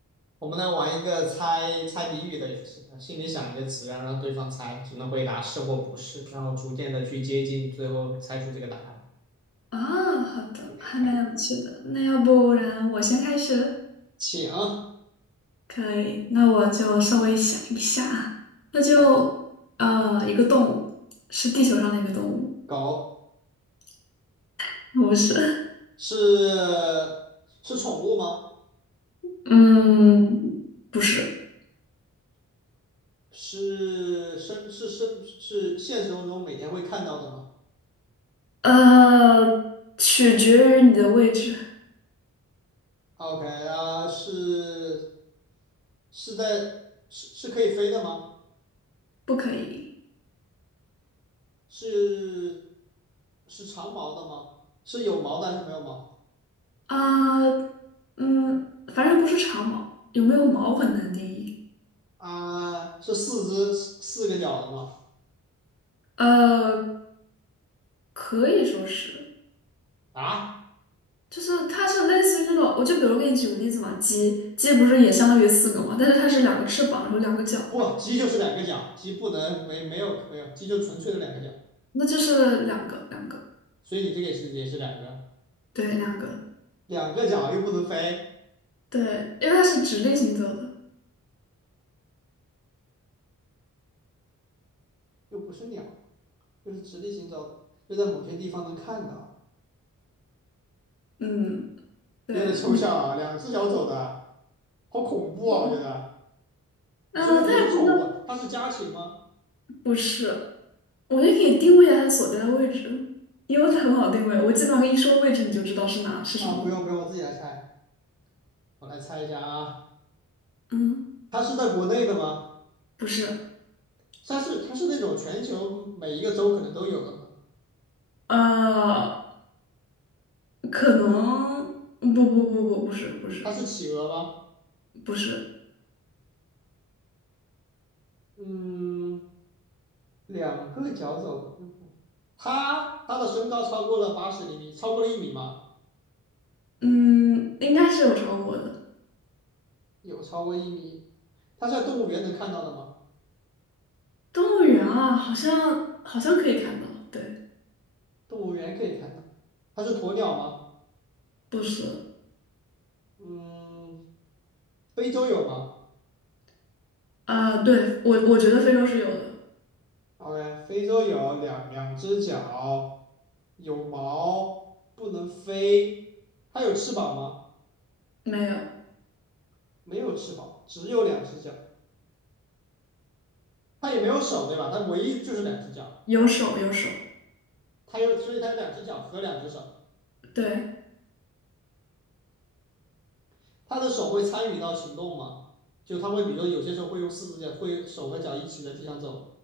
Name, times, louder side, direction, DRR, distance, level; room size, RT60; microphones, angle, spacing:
voice 1, 0.4-9.0 10.8-10.9 14.2-14.8 19.0-19.1 22.7-23.0 26.0-27.1 27.6-28.4 33.3-37.4 43.2-45.0 46.1-46.7 47.1-48.2 51.7-52.6 53.5-54.4 54.9-56.0 62.2-64.9 70.1-70.5 77.7-81.5 83.9-85.2 86.9-88.2 95.3-95.9 96.7-97.5 97.9-99.2 102.3-104.1 104.9-106.0 107.1-109.1 116.4-117.6 118.8-119.7 121.3-122.4 124.2-127.3 133.4-134.3 138.4-139.2 140.3-141.7 142.4-145.5 150.0-150.9 151.6-152.9 158.3-159.2 159.8-160.6 163.2-164.0 165.0-165.7 170.2-172.9 173.6-174.5 175.0-175.9 176.5-177.3 179.9-181.6 183.8-185.9 187.9-189.6 193.7-195.3 195.9-199.2, equal, 15° right, -3 dB, 0.7 m, -29 dB
voice 2, 9.7-13.7 15.7-18.3 18.7-19.3 19.8-20.8 21.3-22.5 24.6-25.6 29.5-30.5 30.9-31.3 38.6-39.6 40.0-41.7 49.3-49.8 56.9-57.6 58.2-58.6 58.9-59.8 60.1-61.5 66.2-66.9 68.2-69.1 71.3-77.7 81.9-83.4 85.8-86.4 88.9-90.7 101.2-101.7 102.3-102.8 107.1-107.9 109.8-110.4 111.1-113.1 113.5-116.7 120.7-121.0 123.0-123.4 128.3-129.1 130.7-131.7 132.0-133.4 135.1-135.4 146.8-148.7 154.3-155.8 156.0-157.3 161.5-162.0 167.3-169.3 178.3-178.6 186.1-186.9 190.4-190.6, left 3 dB, 45° left, 1 dB, 0.5 m, -20 dB
2.6 x 2.5 x 3.0 m, 0.75 s
wide cardioid pair, 90°, 33 cm